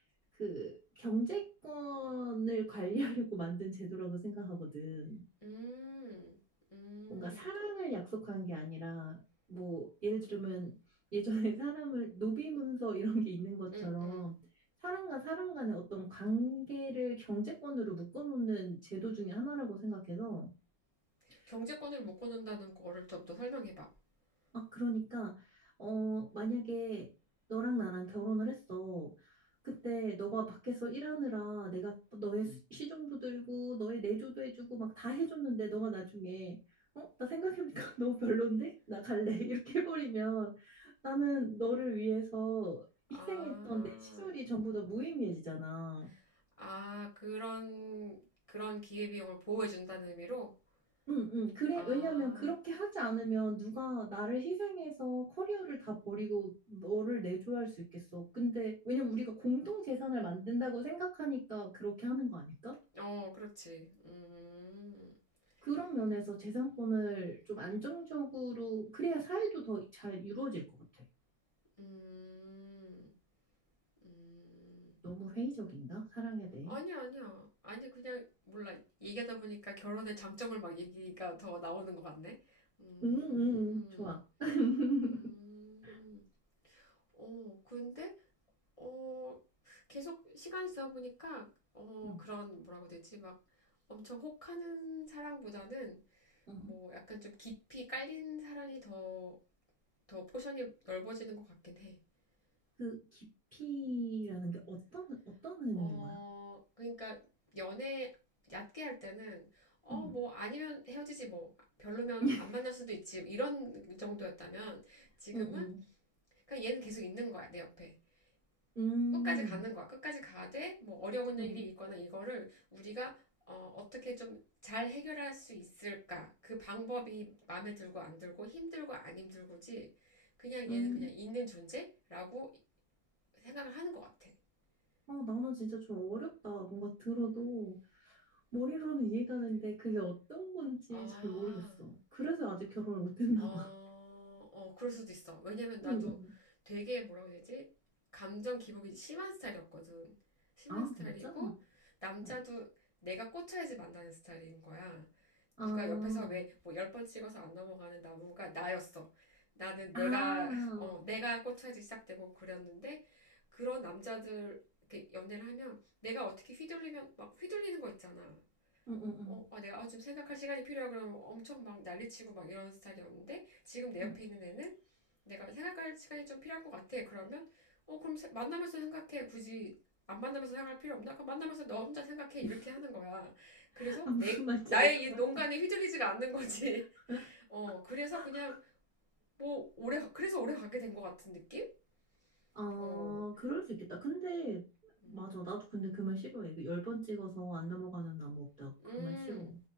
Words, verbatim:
그 경제권을 관리하려고 만든 제도라고 생각하거든. 음, 뭔가 음, 사랑을 약속한 게 아니라 뭐 예를 들면 예전에 사람을 노비문서 이런 게 있는 음, 음. 것처럼 사람과 사람 간의 어떤 관계를 경제권으로 묶어놓는 제도 중에 하나라고 생각해서 경제권을 묶어놓는다는 거를 좀 더 설명해봐. 아 그러니까 어 만약에 너랑 나랑 결혼을 했어. 그때 너가 밖에서 일하느라 내가 너의 수- 시중도 들고 너의 내조도 해주고 막 다 해줬는데 너가 나중에 어? 나 생각해보니까 너무 별론데? 나 갈래. 이렇게 해버리면 나는 너를 위해서 희생했던 내 아, 시절이 전부 다 무의미해지잖아. 아, 그런, 그런 기회비용을 보호해준다는 의미로? 응, 응. 그래, 왜냐면 아, 그렇게 하지 않으면 누가 나를 희생해서 커리어를 다 버리고 너를 내줘야 할 수 있겠어. 근데, 왜냐면 우리가 공동 재산을 만든다고 생각하니까 그렇게 하는 거 아닐까? 어, 그렇지. 음, 그런 면에서 재산권을 좀 안정적으로, 그래야 사회도 더 잘 이루어질 것 같아. 음, 음. 너무 회의적인가? 사랑에 대해. 아니야, 아니야. 아니, 그냥, 몰라. 얘기하다 보니까 결혼의 장점을 막 얘기가 더 나오는 것 같네. 응, 응, 응. 음, 좋아. 음. 어, 근데, 어, 계속 시간 지나 보니까, 어, 응, 그런, 뭐라고 해야 되지? 막 엄청 혹하는 사랑보다는, 응. 뭐, 약간 좀 깊이 깔린 사랑이 더, 더 포션이 넓어지는 것 같긴 해. 그 깊이라는 게 어떤, 어떤 의미인 거야? 어, 그러니까 연애 얕게 할 때는 어, 응, 뭐 아니면 헤어지지 뭐 별로면 안 만날 수도 있지 이런 정도였다면 응, 지금은 응. 그러니까 얘는 계속 있는 거야 내 옆에 끝까지 음, 가는 거야 끝까지 가되 뭐 어려운 일이 음, 있거나 이거를 우리가 어, 어떻게 좀 잘 해결할 수 있을까 그 방법이 마음에 들고 안 들고 힘들고 안 힘들고지 그냥 얘는 그냥 음. 있는 존재라고 생각을 하는 것 같아. 아, 나는 진짜 좀 어렵다. 뭔가 들어도 머리로는 이해가 되는데 그게 어떤 건지 잘 아. 모르겠어. 그래서 아직 결혼을 못 했나 봐. 어, 어, 그럴 수도 있어. 왜냐면 응, 나도 응. 되게 뭐라고 해야 되지? 감정 기복이 심한 스타일이었거든. 심한 아, 진짜? 스타일이고, 어. 남자도 내가 꽂혀야지 만나는 스타일인 거야. 누가 옆에서 아, 왜 뭐 열 번 찍어서 안 넘어가는 나무가 나였어. 나는 내가, 아, 어, 내가 꽂혀야지 시작되고 그랬는데, 그런 남자들, 이렇게 연애를 하면 내가 어떻게 휘둘리면 막 휘둘리는 거 있잖아. 응, 응, 어, 응. 아, 내가 아, 좀 생각할 시간이 필요하 그러면 엄청 막 난리치고 막 이런 스타일이었는데 지금 내 응. 옆에 있는 애는 내가 생각할 시간이 좀 필요할 것 같아. 그러면 어 그럼 세- 만나면서 생각해. 굳이 안 만나면서 생각할 필요 없나? 그럼 만나면서 너 혼자 생각해. 이렇게 하는 거야. 아, 그래서 무슨 내 말인지 알 나의 것 이 같아. 농간에 휘둘리지가 않는 거지. 어 그래서 그냥 뭐 오래 가- 그래서 오래 가게 된 것 같은 느낌? 어, 아, 그럴 수 있겠다. 근데, 맞아. 나도 근데 그 말 싫어해. 그 열 번 찍어서 안 넘어가는 나무 없다. 그 말 음, 싫어.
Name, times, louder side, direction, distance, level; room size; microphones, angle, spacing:
voice 1, 0.4-5.2 7.1-9.2 9.5-10.7 11.1-14.4 14.8-20.5 24.5-25.4 25.8-27.1 27.5-29.1 29.6-36.6 36.9-42.8 43.1-46.1 51.1-62.8 65.6-70.7 75.0-76.8 83.0-85.3 85.8-86.0 92.0-92.2 96.5-96.8 102.8-106.2 109.9-110.2 112.2-112.4 115.3-115.8 118.7-119.6 121.4-121.6 130.7-131.1 135.1-137.8 138.0-138.2 138.5-143.7 145.8-146.3 150.7-151.5 152.2-152.3 155.6-156.4 159.9-161.0 168.9-169.4 174.0-174.2 182.4-182.6 183.7-184.9 187.1-187.2 188.1-188.3 192.5-194.7 195.1-199.6, right 2 dB, 30° right, 1.4 m, -37 dB
voice 2, 5.4-6.4 6.7-7.5 13.7-14.3 21.2-23.9 43.1-44.3 46.0-46.2 46.6-48.2 48.5-50.5 51.8-52.5 62.9-65.1 71.8-73.1 74.0-75.0 76.7-84.2 85.5-86.2 86.6-88.1 88.8-89.4 89.6-93.3 93.9-96.0 96.6-99.3 100.1-102.0 105.8-107.2 107.5-108.1 108.5-111.5 111.8-115.7 116.5-117.9 119.2-123.1 123.5-132.5 133.4-134.3 140.9-141.8 143.4-146.1 146.7-147.6 148.1-150.1 150.6-151.5 152.0-152.7 153.0-155.1 155.6-164.6 164.9-165.8 166.0-168.4 169.3-174.7 175.3-179.7 180.1-184.4 184.6-188.6 189.4-191.7 192.8-193.2 195.0-195.2 198.8-199.5, equal, 25° left, 0.7 m, -42 dB
4.3 x 2.8 x 2.4 m
omnidirectional pair, 2.3 m